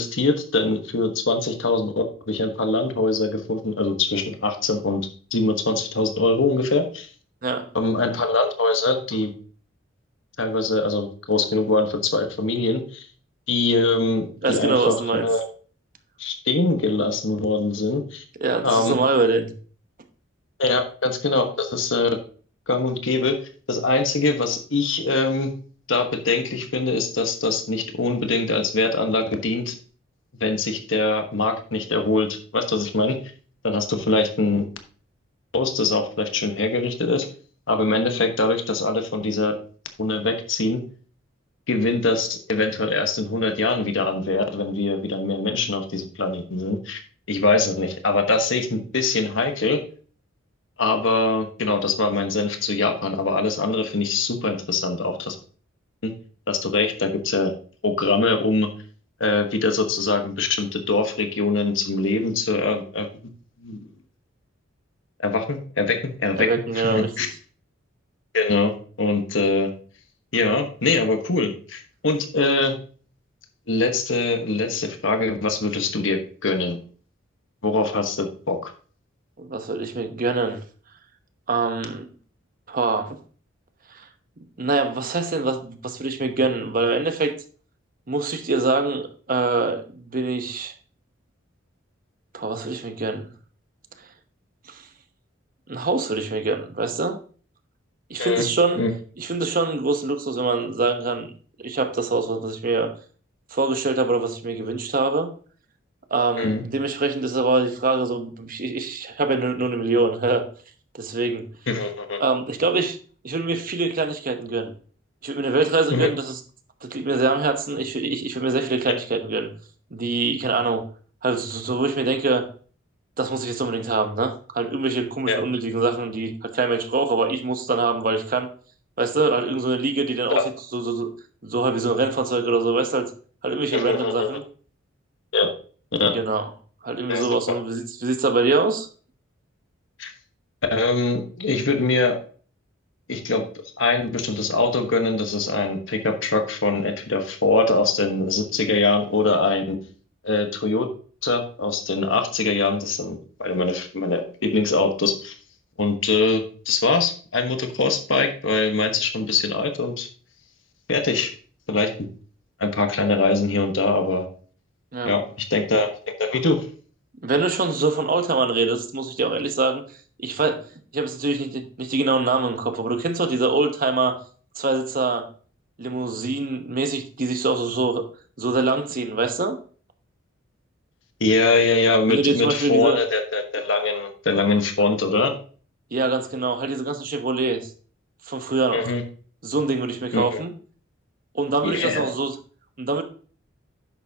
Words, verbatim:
investiert, denn für zwanzigtausend Euro habe ich ein paar Landhäuser gefunden, also zwischen achtzehn und siebenundzwanzigtausend Euro ungefähr. Ja. Ähm, ein paar Landhäuser, die teilweise also groß genug waren für zwei Familien, die, ähm, die genau, einfach, was du meinst. Äh, stehen gelassen worden sind. Ja, das ähm, ist normal bei denen. Ja, ganz genau. Das ist äh, gang und gäbe. Das Einzige, was ich ähm, da bedenklich finde, ist, dass das nicht unbedingt als Wertanlage dient, wenn sich der Markt nicht erholt. Weißt du, was ich meine? Dann hast du vielleicht ein Haus, das auch vielleicht schön hergerichtet ist, aber im Endeffekt dadurch, dass alle von dieser Zone wegziehen, gewinnt das eventuell erst in hundert Jahren wieder an Wert, wenn wir wieder mehr Menschen auf diesem Planeten sind. Ich weiß es nicht, aber das sehe ich ein bisschen heikel. Aber genau, das war mein Senf zu Japan. Aber alles andere finde ich super interessant. Auch das, da hast du recht, da gibt es ja Programme, um äh, wieder sozusagen bestimmte Dorfregionen zum Leben zu er, er, erwachen, erwecken, erwecken. Ja. Genau. Und äh, ja, nee, aber cool. Und äh, letzte, letzte Frage, was würdest du dir gönnen? Worauf hast du Bock? Was würde ich mir gönnen? Ähm, boah. Naja, was heißt denn, was, was würde ich mir gönnen? Weil im Endeffekt muss ich dir sagen, äh, bin ich. Boah, was würde ich mir gönnen? Ein Haus würde ich mir gönnen, weißt du? Ich finde es schon, ich finde es schon einen großen Luxus, wenn man sagen kann, ich habe das Haus, was ich mir vorgestellt habe oder was ich mir gewünscht habe. Ähm, mhm. Dementsprechend ist aber die Frage so, ich, ich habe ja nur, nur eine Million, deswegen. ähm, ich glaube, ich, ich würde mir viele Kleinigkeiten gönnen. Ich würde mir eine Weltreise gönnen, das, ist, das liegt mir sehr am Herzen. Ich, ich, ich würde mir sehr viele Kleinigkeiten gönnen, die, keine Ahnung, halt so, so wo ich mir denke, das muss ich jetzt unbedingt haben, ne? Halt irgendwelche komischen, ja. unnötigen Sachen, die halt kein Mensch braucht, aber ich muss es dann haben, weil ich kann. Weißt du, halt irgend so eine Liege, die dann ja. aussieht, so, so, so, so halt wie so ein Rennfahrzeug oder so, weißt du, halt, halt irgendwelche random Sachen. Ja. ja. Genau. Halt irgendwie ja, sowas. Und wie sieht's, wie sieht's da bei dir aus? Ähm, ich würde mir, ich glaube, ein bestimmtes Auto gönnen, das ist ein Pickup-Truck von entweder Ford aus den siebziger Jahren oder ein äh, Toyota aus den achtziger Jahren, das sind beide meine, meine Lieblingsautos. Und äh, das war's. Ein Motocross-Bike, weil meins ist schon ein bisschen alt und fertig. Vielleicht ein paar kleine Reisen hier und da, aber ja, ja ich denke da, denk da wie du. Wenn du schon so von Oldtimern redest, muss ich dir auch ehrlich sagen, ich, ich habe jetzt natürlich nicht, nicht die genauen Namen im Kopf, aber du kennst doch diese Oldtimer, Zweisitzer, Limousinen-mäßig, die sich so, so, so sehr lang ziehen, weißt du? Ja, ja, ja, mit, mit vorne diese... der, der, der, langen, der langen Front, oder? Ja, ganz genau. Halt diese ganzen Chevrolets von früher noch. Mhm. So ein Ding würde ich mir kaufen. Mhm. Und dann würde yeah. ich das noch so. Und damit.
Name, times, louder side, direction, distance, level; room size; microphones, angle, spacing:
voice 1, 0.0-5.0 5.3-7.1 7.7-9.3 10.4-13.1 13.5-15.0 15.2-15.4 16.2-18.2 18.6-19.0 20.6-22.1 22.7-23.4 23.7-25.5 25.9-29.7 30.4-33.2 33.6-34.6 35.5-37.3 37.7-39.6 40.0-40.8 41.7-47.0 47.3-49.8 50.8-55.4 56.0-56.1 56.5-57.5 57.8-58.7 59.2-63.1 63.6-63.8 65.2-66.5 66.8-67.3 68.3-69.7 70.3-72.8 73.7-76.8 77.6-78.7 98.2-98.5 98.8-98.9 106.4-106.6 111.7-112.2 115.9-116.1 125.3-125.4 130.3-130.4 133.7-134.3 135.3-135.5 136.0-136.1 137.1-137.3 140.0-140.1 140.7-142.2 143.1-143.4 143.8-149.7 150.2-150.9 151.2-155.3 155.8-160.1 160.9-161.3 161.7-161.9 162.6-164.3 165.0-165.9 166.2-166.6 181.2-185.3 188.7-189.0 190.1-190.4 191.6-192.1, left 3 dB, 75° left, 1.3 m, -22 dB
voice 2, 14.4-15.3 18.4-19.5 66.3-67.1 79.4-80.6 81.5-82.1 82.7-83.2 83.9-84.0 84.6-87.3 88.1-90.7 92.3-93.3 94.7-94.8 95.7-97.2 98.1-98.8 99.2-101.3 101.6-102.9 103.5-105.3 106.1-110.4 110.9-111.5 112.2-113.0 113.2-114.7 115.2-116.4 116.8-119.5 119.9-120.8 121.2-122.5 123.2-128.5 129.0-130.4 130.7-131.1 131.4-133.1 133.4-134.4 136.0-136.5 136.8-138.9 164.9-165.2 167.2-169.8 170.2-170.7 170.9-174.2 174.6-175.3 175.8-178.1 178.4-179.6 182.1-183.0 185.9-187.7 188.3-188.9 189.4-190.5 191.3-192.3 192.8-193.0, right 3 dB, 45° right, 0.9 m, -24 dB
10.0 x 6.7 x 2.8 m
head